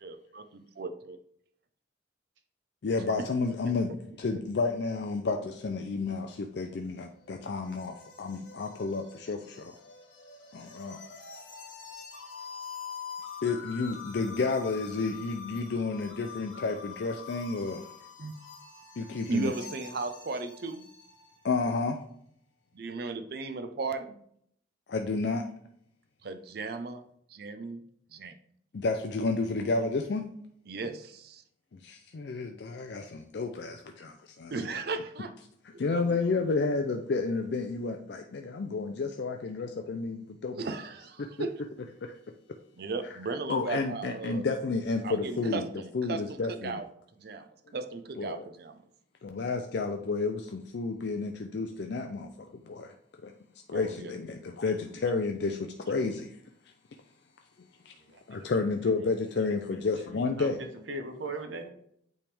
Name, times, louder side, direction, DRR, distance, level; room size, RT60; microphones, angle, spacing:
voice 1, 0.0-1.2 3.2-3.3 18.2-18.3 19.3-20.8 22.7-24.2 26.2-27.0 27.3-27.8 28.1-28.3 30.7-31.4 34.5-35.3 35.7-36.2 40.6-41.6 42.8-44.5 45.0-46.9 47.2-48.8 53.7-54.1, right 3 dB, 55° right, 10 dB, 0.5 m, -36 dB
voice 2, 2.8-9.7 10.5-11.0 13.4-17.9 19.0-19.5 21.4-22.0 24.9-25.5 28.7-30.3 31.7-34.8 35.8-40.6 41.2-41.3 42.0-42.1 43.5-45.6 45.9-46.8 48.2-48.4 49.2-52.9 53.2-53.3 53.7-56.4 57.8-57.9 58.3-60.6, left 3 dB, 60° left, 5 dB, 0.4 m, -31 dB
sound 1, 6.8-21.5, left 6 dB, 75° left, 2.0 m, -46 dB
voice 3, 58.0-58.5 60.4-61.7, right 2 dB, 80° right, 6 dB, 0.8 m, -39 dB
8.5 x 3.4 x 3.3 m, 0.68 s
head